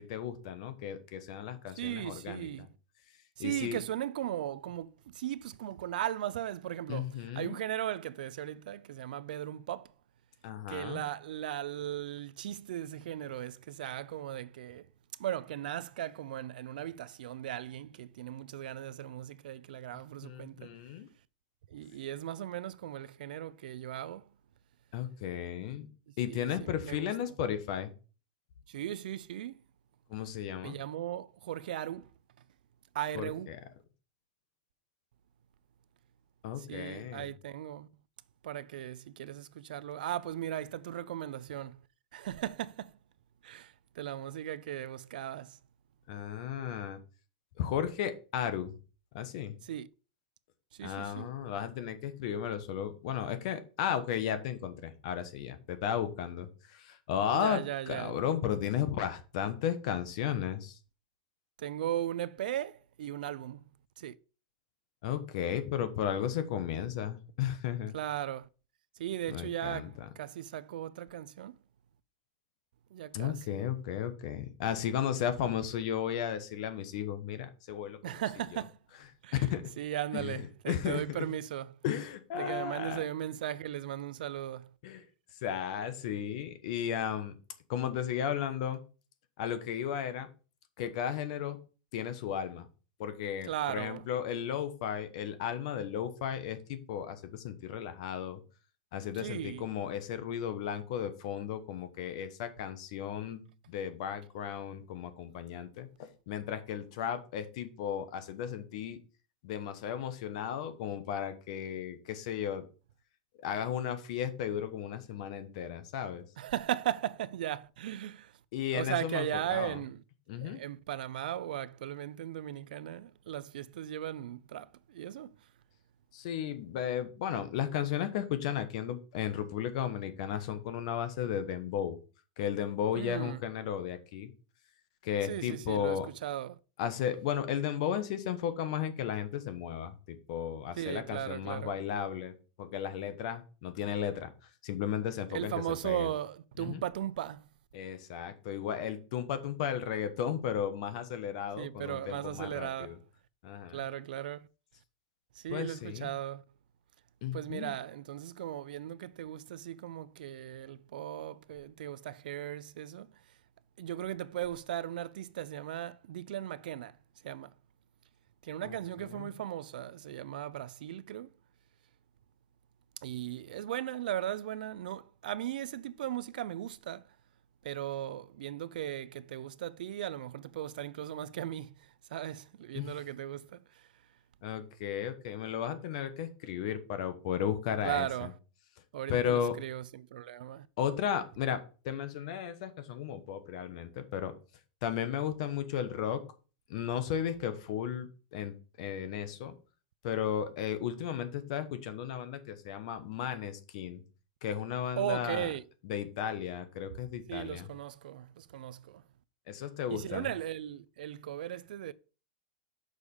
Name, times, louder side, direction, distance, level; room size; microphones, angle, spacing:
voice 1, 0.0-2.7 3.4-3.8 6.9-7.6 10.4-11.0 20.2-21.1 24.9-25.9 26.2-27.9 30.1-30.8 33.1-33.6 36.4-37.3 46.1-47.0 47.6-48.7 49.1-49.6 50.8-60.8 65.0-68.0 69.3-70.1 73.1-78.2 78.5-78.6 79.5-79.8 80.1-81.3 81.8-83.0 84.8-85.0 85.4-87.4 87.7-88.8 89.4-90.3 90.8-91.6 91.9-92.7 93.0-98.4 98.9-109.0 109.4-112.6 113.4-116.2 118.5-119.8 120.3-120.6 126.1-132.0 132.4-134.3 135.0-136.1 136.8-144.3 144.6-145.5 145.8-146.1 146.6-146.8 147.7-153.0 153.4-153.8 155.5-156.1 157.2-157.7 168.6-169.3 182.7-183.0 184.4-188.3 189.1-189.5 190.8-194.3 194.8-196.2 196.7-199.5 200.0-204.0 204.4-205.5 205.8-207.7 209.5-210.3, left 9 dB, 50° left, 1.1 m, -34 dB
voice 2, 1.8-2.7 3.4-9.9 10.7-14.8 15.2-20.7 21.7-24.3 26.3-27.1 28.7-29.6 30.6-32.1 32.9-33.5 36.6-37.9 38.4-41.8 42.1-43.0 43.4-45.6 49.6-49.9 50.7-51.3 57.3-58.2 61.6-63.6 64.0-64.2 67.9-68.5 69.0-71.6 72.9-73.6 78.0-78.8 79.2-79.5 79.8-81.7 82.4-84.7 93.4-94.0 99.2-99.7 116.4-118.3 118.7-120.0 120.4-125.4 132.9-133.4 135.3-136.6 140.8-141.8 145.3-147.5 151.6-153.0 153.7-154.5 155.4-156.4 157.3-163.1 163.8-167.0 167.2-167.5 168.4-171.3 173.0-177.0 177.6-181.7 182.1-183.8 187.8-188.3 188.9-190.7 205.0-205.6 207.3-209.0 209.9-211.9, right 12 dB, 80° right, 0.5 m, -37 dB
6.5 x 4.9 x 5.4 m
supercardioid pair, 170°, 5 cm